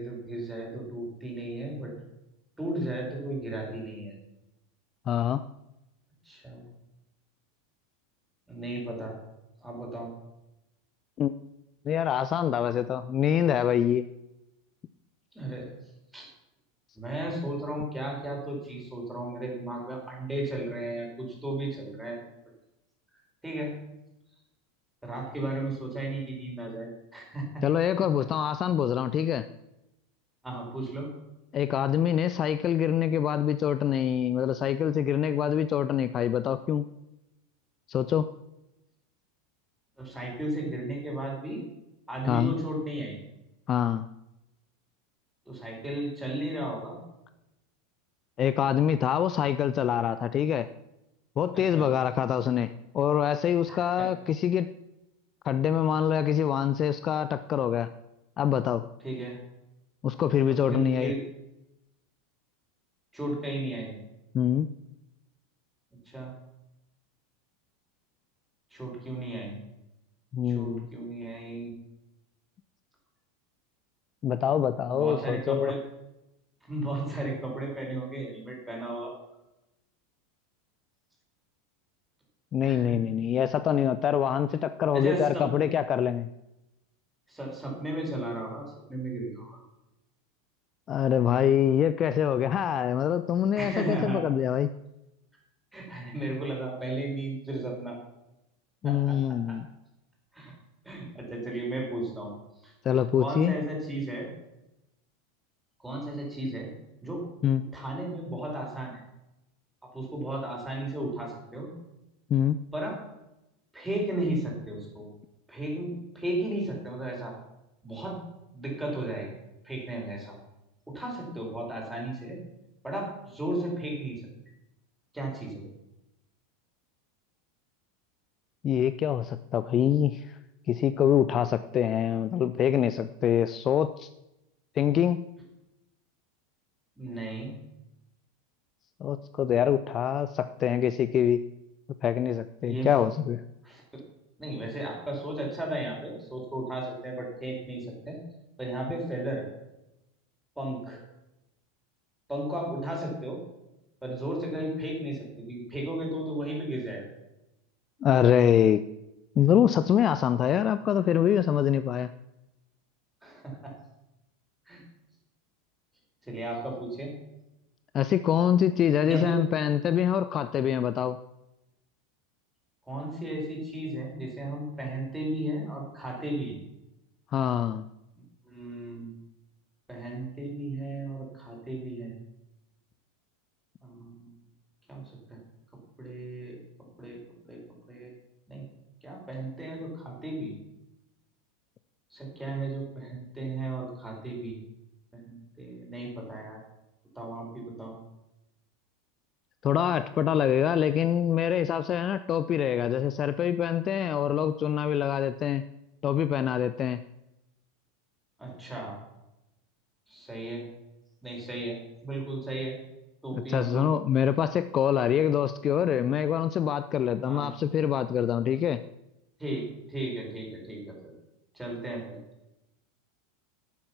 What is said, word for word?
जब गिर जाए तो टूटती नहीं है, बट टूट जाए तो कोई गिराती नहीं है। हाँ। अच्छा, नहीं पता, आप बताओ। हम्म, यार आसान था वैसे तो, नींद है भाई ये। अरे, मैं सोच रहा हूँ क्या क्या तो चीज सोच रहा हूँ, मेरे दिमाग में अंडे चल रहे हैं, कुछ तो भी चल रहा है, बट ठीक है। रात के बारे में सोचा ही नहीं कि नींद आ जाए। चलो एक और पूछता हूँ, आसान पूछ रहा हूँ, ठीक है। हाँ हाँ, पूछ लो। एक आदमी ने साइकिल गिरने के बाद भी चोट नहीं, मतलब साइकिल से गिरने के बाद भी चोट नहीं खाई, बताओ क्यों? सोचो। तो साइकिल से गिरने के बाद भी आदमी को हाँ। चोट नहीं आई? हाँ। तो साइकिल चल नहीं रहा होगा। एक आदमी था, वो साइकिल चला रहा था, ठीक है। बहुत तेज अच्छा। भगा रखा था उसने। और ऐसे ही उसका अच्छा। किसी के खड्डे में मान लो या किसी वाहन से उसका टक्कर हो गया। अब बताओ। ठीक है। उसको फिर भी तो चोट फिर नहीं आई। गिर, चोट कहीं नहीं आई। हम्म। अच्छा, चोट क्यों नहीं आई? चोट हम्म। क्यों नहीं आई? बताओ बताओ, बहुत सारे सोचो। कपड़े बहुत सारे कपड़े पहने होंगे, हेलमेट पहना होगा। नहीं नहीं नहीं नहीं, ऐसा तो नहीं होता यार, वाहन से टक्कर होगी अच्छा, तो यार सप, कपड़े क्या कर लेंगे। स, सपने में चला रहा होगा, सपने में गिर गया अरे भाई, ये कैसे हो गया? हाँ मतलब तुमने ऐसा कैसे होगा। पकड़ दिया भाई? मेरे को लगा पहले नींद फिर सपना। हम्म। अच्छा चलिए, मैं पूछता हूँ। चलो कौन पूछिए। सा ऐसा चीज है कौन सा ऐसा चीज है जो हम्म। उठाने में बहुत आसान है, आप उसको बहुत आसानी से उठा सकते हो, हम्म। पर आप फेंक नहीं सकते उसको। फेंक फेंक ही नहीं सकते, मतलब ऐसा बहुत दिक्कत हो जाएगी फेंकने में। ऐसा उठा सकते हो बहुत आसानी से, बट आप जोर से फेंक नहीं सकते। क्या चीज है वो? ये क्या हो सकता भाई? किसी को भी उठा सकते हैं मतलब फेंक नहीं सकते, सोच, थिंकिंग। नहीं। सोच को तो यार उठा सकते हैं किसी की भी, तो फेंक नहीं सकते, ये क्या हो सकता है? नहीं, वैसे आपका सोच अच्छा था, यहाँ पे सोच को उठा सकते हैं बट फेंक नहीं सकते, पर यहाँ पे फेदर है, पंख। पंख को आप उठा सकते हो, पर जोर से कहीं फेंक नहीं सकते, क्योंकि फेंकोगे तो तो वहीं पे गिर जाएगा। अरे जरूर, सच में आसान था यार आपका, तो फिर भी समझ नहीं पाया। चलिए, आपका पूछिए। ऐसी कौन सी चीज है या जिसे हम फिर पहनते भी हैं और खाते भी हैं, बताओ? कौन सी ऐसी चीज है जिसे हम पहनते भी हैं और खाते भी हैं? हाँ। हम्म, पहनते भी हैं और खाते भी हैं। अम, क्या हो सकता है? कपड़े कपड़े कपड़े कपड़े नहीं। क्या पहनते हैं तो खाते भी? ऐसा क्या है जो पहनते हैं और खाते भी? पहनते, नहीं पता यार, बताओ, आप भी बताओ। थोड़ा अटपटा लगेगा लेकिन मेरे हिसाब से है ना, टोपी रहेगा। जैसे सर पे भी पहनते हैं और लोग चुन्ना भी लगा देते हैं, टोपी पहना देते हैं। अच्छा, सही है। नहीं, सही है, बिल्कुल सही है। टोपी अच्छा सुनो, मतलब। मेरे पास एक कॉल आ रही है एक दोस्त की ओर, मैं एक बार उनसे बात कर लेता हूँ, मैं हाँ, आपसे फिर बात करता हूँ, ठीक है? ठीक ठीक है, ठीक है, ठीक है, फिर चलते हैं फिर।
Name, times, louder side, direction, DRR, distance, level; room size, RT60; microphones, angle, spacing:
voice 1, 0.0-1.9 2.6-4.1 6.2-6.6 8.5-9.2 9.6-10.1 15.3-15.7 16.1-16.3 17.0-22.2 23.4-23.7 25.0-27.6 30.4-31.1 40.0-41.6 42.1-43.2 45.5-47.0 51.5-51.9 53.7-54.1 59.0-59.4 60.5-61.2 63.1-64.0 66.1-66.3 68.7-69.6 70.4-71.7 74.9-75.8 76.6-79.1 82.6-83.0 84.9-85.6 87.3-89.6 93.5-94.3 95.7-98.0 98.8-99.6 100.3-100.5 100.8-102.3 102.6-102.7 103.2-104.3 105.8-106.7 107.0-107.2 107.7-109.0 109.8-111.7 112.7-113.0 113.7-115.1 115.5-117.3 117.8-118.2 118.5-119.3 119.6-120.4 120.9-122.4 122.8-124.2 125.1-125.7 137.0-137.5 142.7-142.9 143.6-143.8 144.4-148.2 148.6-149.4 150.6-151.0 152.3-153.4 154.0-157.1 163.2-163.7 164.7-164.8 166.2-167.1 169.1-169.4 172.9-176.6 178.4-179.1 179.9-182.1 183.8-184.3 184.9-185.0 185.3-185.4 186.0-186.6 187.0-187.2 187.4-187.6 187.9-188.1 188.5-188.6 189.0-190.6 192.1-194.6 195.1-196.6 197.1-198.0 208.4-209.0 210.1-210.6 211.2-212.8 213.2-213.9 217.2-217.5 219.4-221.1 221.5-222.2, right 1 dB, 5° right, -1 dB, 4.6 m, -35 dB
voice 2, 5.1-5.4 11.2-11.3 11.8-14.0 27.6-29.5 31.5-36.9 37.9-38.3 42.3-42.5 43.7-44.1 48.4-50.7 51.4-54.7 55.4-57.9 58.4-58.8 60.0-61.1 64.3-64.7 70.3-70.9 74.2-75.7 82.5-86.3 90.9-94.7 98.8-99.7 102.8-103.5 107.4-107.6 112.3-112.6 128.6-130.4 130.7-134.1 134.8-135.2 139.0-141.4 142.0-143.4 158.0-158.8 159.4-162.1 167.9-171.2 177.3-177.9 199.6-205.6 206.0-207.0 213.3-218.8, left 9 dB, 30° left, 13 dB, 0.4 m, -25 dB
11.5 x 8.5 x 5.8 m, 0.91 s
figure-of-eight pair, 85°, 0 cm